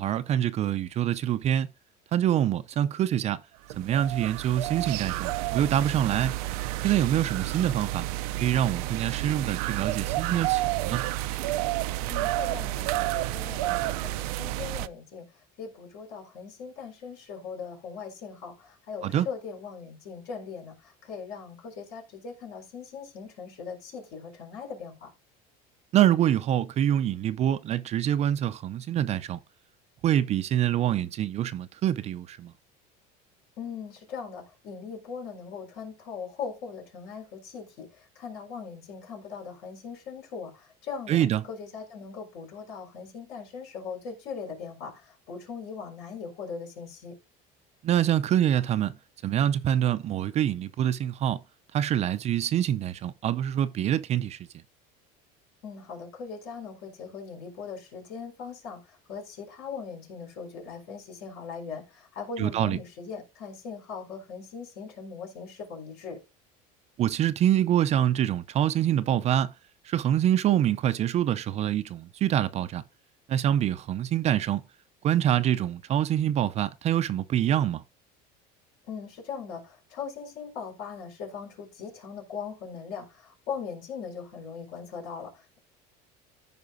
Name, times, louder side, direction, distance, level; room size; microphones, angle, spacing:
voice 1, 0.0-1.7 2.1-3.4 3.8-6.3 6.8-8.1 8.4-11.0 19.0-19.3 25.9-29.4 30.0-32.5 41.1-41.4 47.8-48.9 49.2-51.4 51.7-54.4 62.4-62.8 67.0-69.5 69.9-72.8 73.3-74.6 75.0-77.8, right 11 dB, 35° right, 0.4 m, -25 dB
sound 1, 3.7-14.9, right 16 dB, 90° right, 0.5 m, -30 dB
voice 2, 12.1-15.3 15.6-25.1 33.6-37.9 38.1-47.1 55.6-58.8 59.1-66.2 78.9-85.6, left 6 dB, 65° left, 4.3 m, -40 dB
14.5 x 4.9 x 2.6 m
cardioid pair, 130°, 19 cm